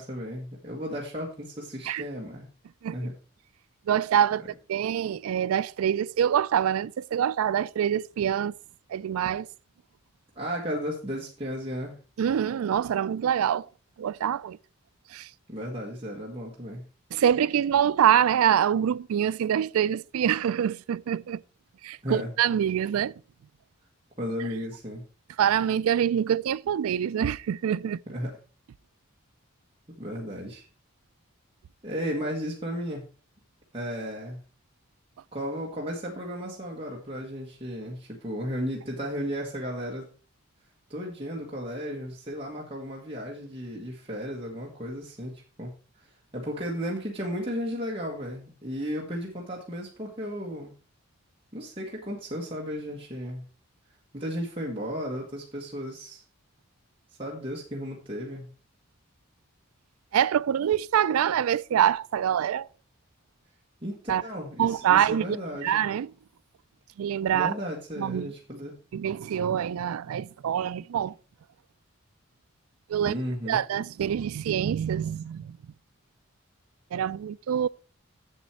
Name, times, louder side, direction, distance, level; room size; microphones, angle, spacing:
voice 1, 0.0-2.4 2.9-3.1 10.3-12.0 15.5-16.8 22.0-22.3 24.2-25.0 28.1-28.4 30.0-30.6 31.8-33.0 33.7-34.4 35.3-40.1 40.9-45.7 46.3-50.7 51.5-53.4 54.1-56.2 57.2-58.5 63.8-65.9 67.3-68.8 73.0-73.6, equal, 25° right, 1.6 m, -34 dB
voice 2, 3.9-4.4 4.7-8.5 8.9-9.5 12.2-13.7 14.0-14.6 15.1-15.3 17.1-21.4 21.8-23.1 25.4-28.0 60.1-62.7 64.1-64.2 64.6-66.1 67.0-67.5 68.0-68.3 68.9-71.1 72.9-73.1 73.5-75.6 76.9-77.7, right 9 dB, 85° right, 0.3 m, -25 dB
8.1 x 7.3 x 4.4 m
head